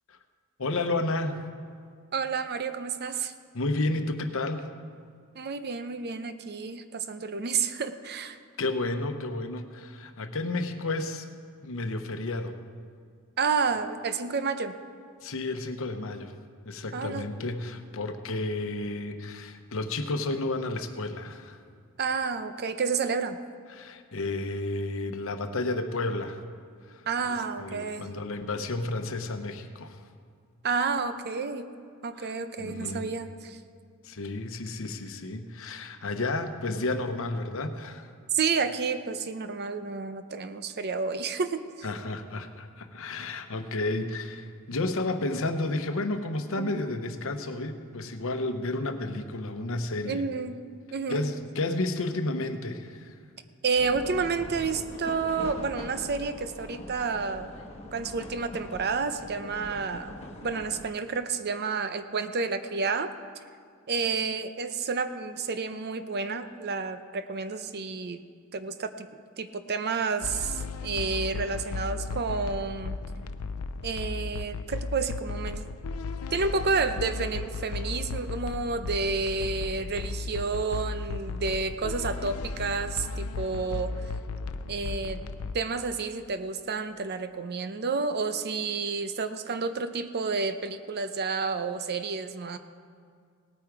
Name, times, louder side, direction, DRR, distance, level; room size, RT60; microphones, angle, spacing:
voice 1, 0.6-1.4 3.5-4.7 8.6-11.3 11.6-12.6 15.2-16.4 16.6-21.6 23.7-26.4 26.9-27.1 27.6-30.0 32.2-32.3 32.6-33.1 34.0-38.1 41.8-50.3 51.1-53.2, left 2 dB, 70° left, 7 dB, 0.9 m, -31 dB
voice 2, 2.1-3.3 5.4-8.4 13.4-14.7 16.9-17.3 22.0-23.4 27.1-28.1 30.6-31.7 32.0-33.6 38.3-41.6 46.6-46.7 50.0-50.6 50.9-51.3 53.6-57.5 57.9-60.1 60.4-63.1 63.9-68.2 68.5-69.1 69.4-72.9 73.8-75.6 76.3-83.9 84.7-85.2 85.5-92.6, right 4 dB, 50° right, 10 dB, 0.6 m, -30 dB
sound 1, 53.8-60.8, left 1 dB, 30° left, 1.2 m, -42 dB
sound 2, 70.2-85.6, left 3 dB, 85° left, 0.5 m, -35 dB
18.0 x 8.6 x 4.7 m, 2.2 s
head